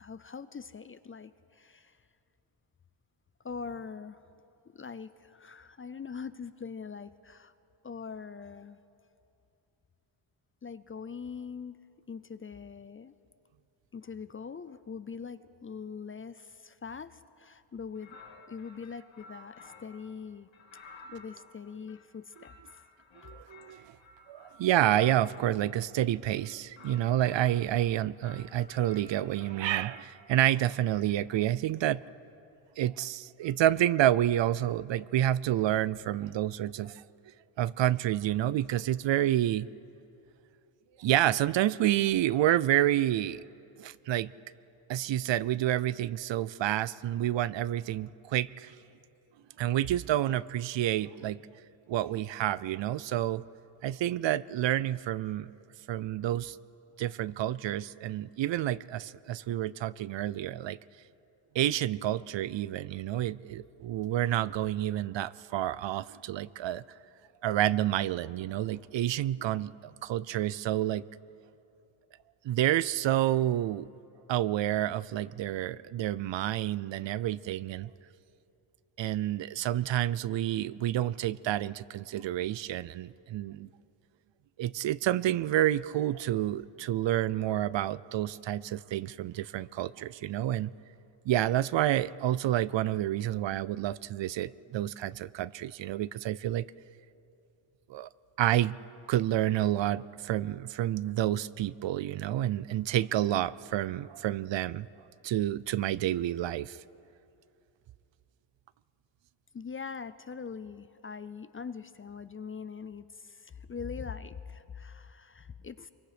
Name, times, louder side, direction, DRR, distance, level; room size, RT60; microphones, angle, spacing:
voice 1, 0.0-2.0 3.4-4.2 4.7-7.5 7.8-8.8 10.6-11.8 12.1-13.1 13.9-18.2 18.5-20.5 21.1-22.5 23.2-23.3 109.5-115.9, left 6 dB, 30° left, 14 dB, 0.4 m, -42 dB
sound 1, 17.9-20.1 20.5-25.6 26.3-27.9 28.2-30.2, left 3 dB, 65° left, 2.2 m, -53 dB
voice 2, 23.2-23.9 24.3-32.0 32.8-37.0 37.6-39.7 41.0-43.4 43.8-44.3 44.9-48.7 49.6-51.4 51.9-53.4 53.8-55.5 55.9-56.6 57.0-60.8 61.5-66.8 67.4-71.0 72.4-73.9 74.3-77.9 79.0-83.7 84.6-90.7 91.3-96.7 97.9-98.1 98.4-98.8 99.1-104.9 105.2-106.8, right 13 dB, 65° right, 19 dB, 0.5 m, -29 dB
25.5 x 23.0 x 5.1 m, 2.8 s
wide cardioid pair, 135°, 50 cm